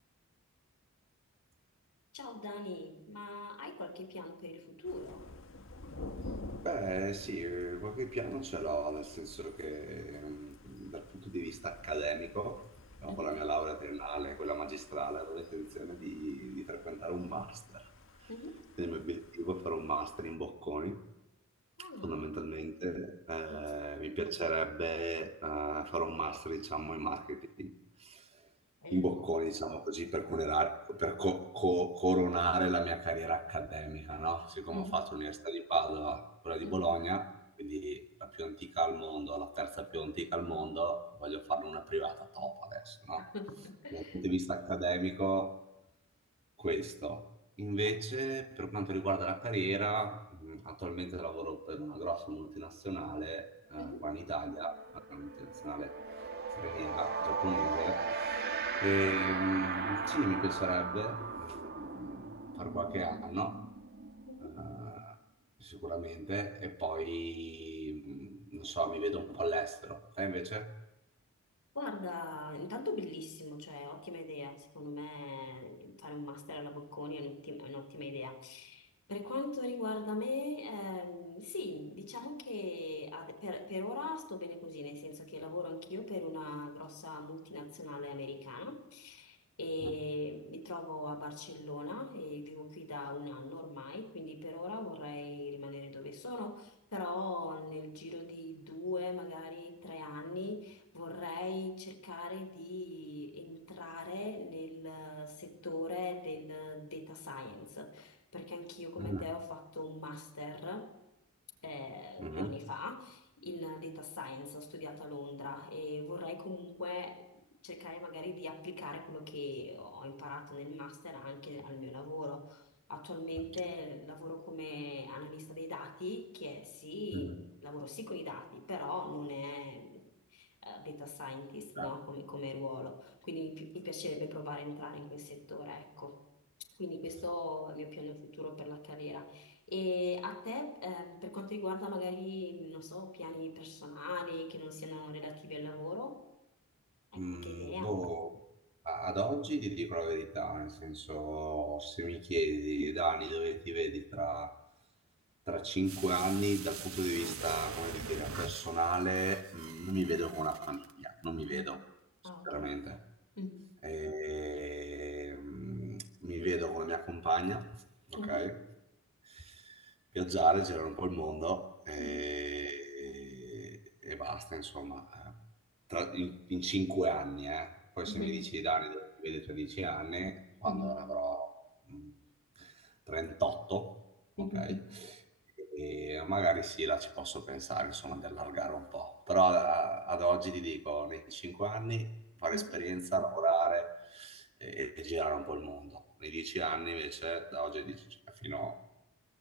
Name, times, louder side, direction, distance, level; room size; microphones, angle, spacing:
voice 1, 2.1-5.3 13.1-13.4 18.3-18.6 21.8-22.3 23.5-23.7 28.8-29.1 34.7-35.0 36.6-36.9 43.2-44.2 53.8-54.1 58.4-58.6 64.3-64.5 71.7-110.9 111.6-122.6 122.9-136.2 136.8-146.2 147.1-147.9 160.0-160.1 161.5-161.7 162.2-162.5 163.4-163.7 168.2-168.5 172.0-172.3 178.1-178.5 180.6-181.0 184.4-184.9 192.5-192.8, left 2 dB, 90° left, 5.2 m, -41 dB
Thunder, 4.8-20.3, left 2 dB, 60° left, 1.5 m, -51 dB
voice 2, 6.6-12.6 13.0-17.9 18.8-21.0 22.0-27.7 28.0-28.2 28.9-37.3 37.6-43.3 43.9-45.6 46.6-47.2 47.6-54.8 55.1-55.9 56.6-58.4 58.8-63.6 64.4-65.2 65.6-70.7 89.8-90.0 109.0-109.3 112.2-112.5 123.4-123.7 127.1-127.4 131.8-131.9 147.2-148.4 148.8-154.5 155.5-161.8 162.4-163.0 163.8-167.7 168.1-168.5 169.3-175.4 175.9-181.5 181.9-182.2 182.6-183.9 184.6-184.8 185.6-192.1 192.4-198.0 198.4-198.8, right 2 dB, 25° right, 2.4 m, -35 dB
Ethereal Teleport, 54.0-54.2 54.4-65.0, right 5 dB, 45° right, 2.2 m, -37 dB
sound 1, 155.9-160.9 161.2-161.3, right 6 dB, 70° right, 1.1 m, -43 dB
24.5 x 24.5 x 10.0 m
head